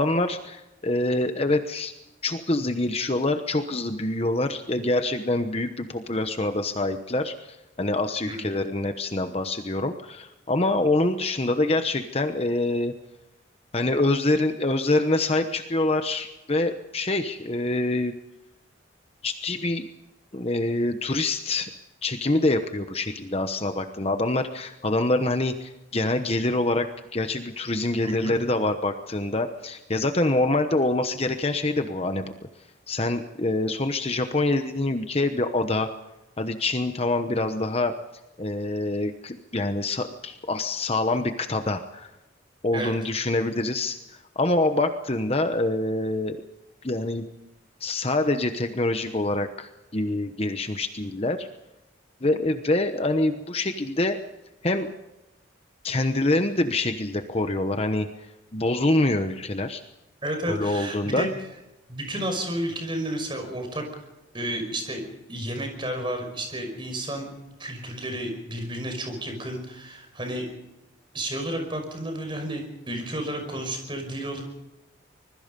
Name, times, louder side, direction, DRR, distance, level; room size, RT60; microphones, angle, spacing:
voice 1, 0.0-1.9 2.2-12.9 13.7-18.1 19.2-19.9 20.3-21.7 22.0-32.3 32.9-35.9 36.4-37.9 38.4-42.1 42.6-44.0 44.4-46.4 46.8-47.3 47.8-51.5 52.2-54.2 54.6-54.9 55.8-58.1 58.5-59.8 60.5-61.3, left 2 dB, 30° left, 7 dB, 1.0 m, -25 dB
voice 2, 28.0-28.3 42.7-42.9 60.2-61.3 61.9-63.9 64.3-65.0 65.3-67.3 67.6-70.5 71.1-74.4, right 1 dB, 25° right, 4 dB, 5.6 m, -31 dB
25.5 x 21.5 x 5.4 m, 0.96 s
head